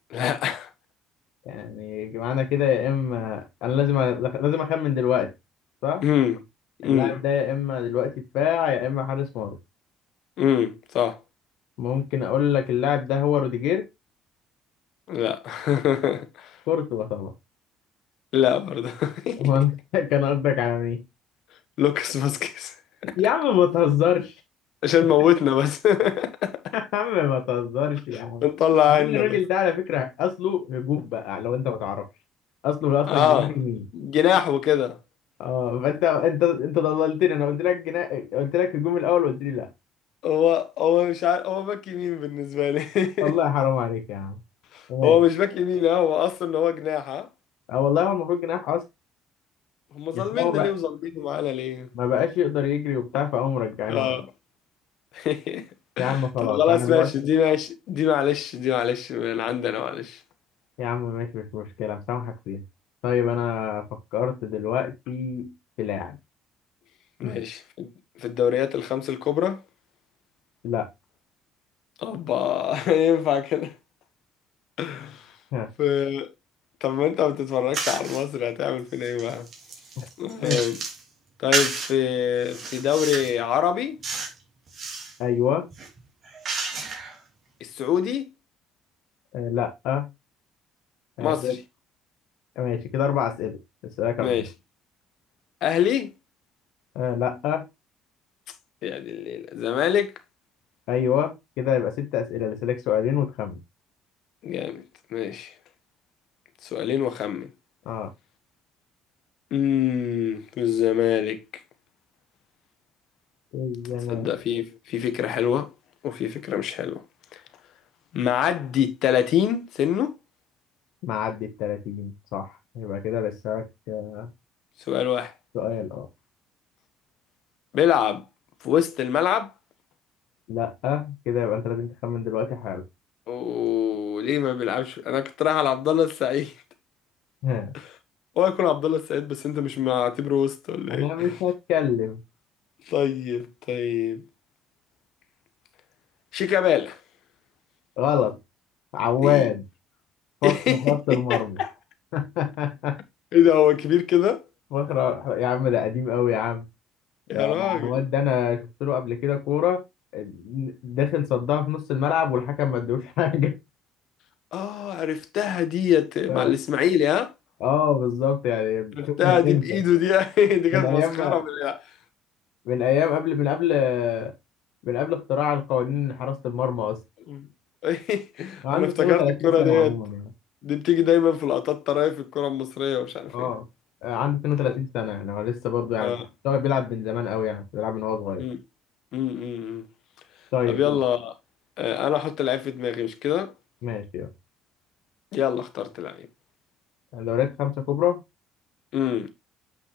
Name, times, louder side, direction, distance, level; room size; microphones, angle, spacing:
voice 1, 0.1-0.7 6.0-6.4 6.8-7.2 10.4-11.2 15.1-16.6 18.3-19.5 21.8-22.7 24.8-26.7 28.4-29.4 33.1-33.5 33.9-35.0 40.2-43.3 44.7-47.3 49.9-51.9 53.9-54.3 55.1-55.6 56.0-60.2 67.2-67.9 68.2-69.6 72.0-73.7 74.8-75.2 75.8-76.3 76.8-79.5 80.2-80.8 81.4-84.0 87.6-88.2 91.2-91.5 94.2-94.5 95.6-96.1 98.8-100.1 104.4-104.8 105.1-105.5 106.6-107.5 109.5-111.4 114.1-115.7 116.0-117.0 117.3-117.4 118.1-120.2 124.9-125.3 127.7-128.2 128.6-129.5 133.3-136.5 137.7-137.9 138.4-141.4 142.9-144.2 146.3-147.0 149.2-149.5 150.4-150.8 151.1-151.7 153.3-154.4 157.3-158.0 164.5-167.3 169.0-171.8 177.3-177.4 177.8-179.9 180.6-183.5 184.7-184.8 186.0-186.2 188.4-188.6 189.1-189.9 190.7-191.3 191.8-193.5 195.3-196.2 198.9-199.3, left 10 dB, 70° left, 1.4 m, -24 dB
voice 2, 1.5-5.3 5.8-6.1 6.8-9.6 11.8-13.9 16.7-17.3 19.4-21.0 23.2-24.3 26.7-28.4 28.9-32.1 32.6-33.8 35.4-39.7 43.2-44.4 44.9-45.2 47.7-48.8 50.1-50.7 51.9-54.1 56.0-57.1 60.8-62.6 63.0-66.2 67.2-67.4 70.6-70.9 75.5-75.7 80.0-80.1 80.4-80.6 85.2-85.7 89.3-90.1 91.2-91.6 92.6-93.6 94.0-94.4 96.9-97.7 100.9-103.6 107.9-108.1 113.5-114.3 121.0-124.3 125.5-126.1 130.5-132.8 137.4-137.7 140.9-142.2 148.0-148.4 148.9-149.6 150.4-151.6 152.1-153.0 154.7-156.6 157.3-159.8 160.1-163.6 166.3-166.6 167.6-169.8 170.7-171.4 172.7-174.3 174.8-177.0 178.6-180.2 183.3-183.6 184.0-188.4 190.5-191.0 193.8-194.3 197.1-198.2, left 9 dB, 85° left, 1.2 m, -25 dB
sound 1, 77.7-78.2 78.8-81.0 81.5-81.9 82.4-83.4 84.0-84.4 84.7-85.1 85.7-87.2, right 4 dB, 45° right, 3.6 m, -30 dB
8.6 x 5.9 x 3.3 m
cardioid pair, 120°, 0 cm